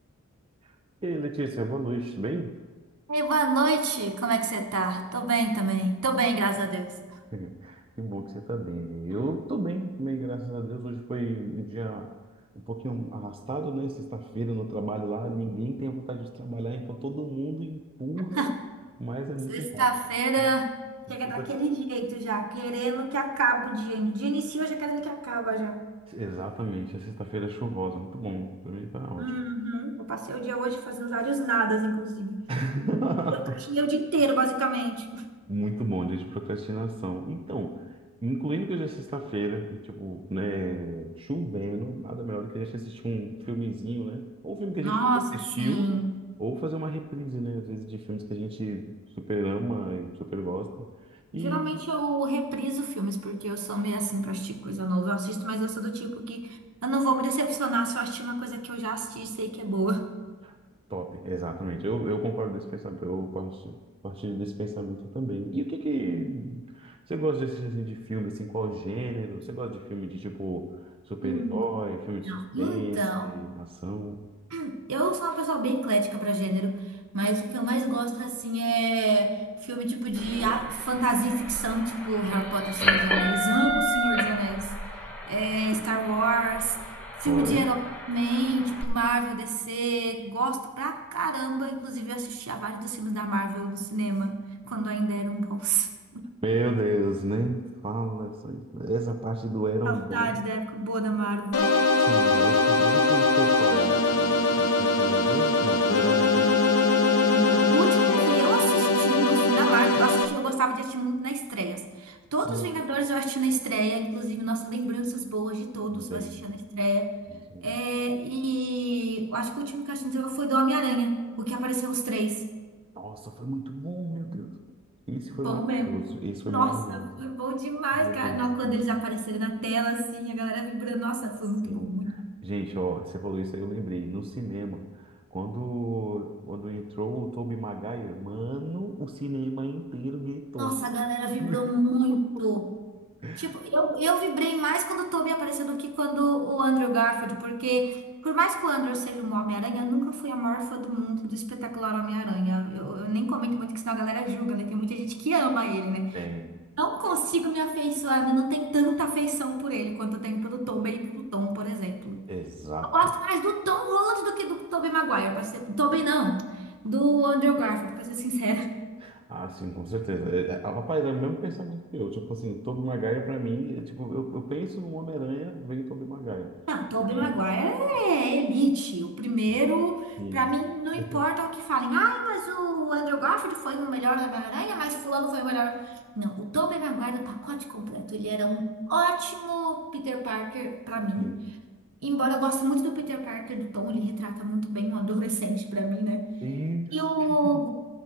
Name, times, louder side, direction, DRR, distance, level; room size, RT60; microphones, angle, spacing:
voice 1, 1.0-2.5 7.3-12.1 12.6-18.5 19.0-19.9 21.1-21.5 26.1-29.3 32.5-33.6 35.5-37.8 38.2-45.9 46.4-51.8 60.4-60.5 60.9-63.8 64.0-70.7 71.1-74.3 87.3-87.7 96.4-100.3 101.9-106.6 107.0-107.2 107.5-107.6 112.5-112.7 115.9-116.4 117.5-117.8 123.0-124.6 125.1-125.6 125.9-127.1 128.0-128.8 131.6-131.9 132.4-140.7 141.4-141.6 141.9-142.2 143.2-143.5 156.1-156.6 162.3-162.9 169.0-176.5 177.2-177.4 180.2-180.4 181.0-181.2 191.2-191.4 196.4-197.0, right 2 dB, 25° right, 4 dB, 0.6 m, -32 dB
voice 2, 3.1-6.9 18.3-18.5 19.5-20.7 21.1-25.8 29.2-32.4 32.8-33.0 33.3-35.2 44.8-46.1 51.3-60.0 71.2-71.6 72.2-73.3 74.5-76.8 77.1-79.3 79.6-84.6 85.3-86.7 87.2-87.8 88.1-94.4 94.6-96.3 99.8-101.7 107.3-117.1 117.6-122.4 125.3-125.9 126.4-132.1 140.6-142.7 143.4-156.2 156.8-162.2 162.9-168.7 176.7-191.3 192.0-196.3 196.9-197.7, right 3 dB, 85° right, 6 dB, 1.1 m, -27 dB
sound 1, 80.1-88.8, equal, 5° left, 1.1 m, -31 dB
sound 2, 101.5-110.2, left 3 dB, 85° left, 1.1 m, -21 dB
13.0 x 5.4 x 7.6 m, 1.3 s
head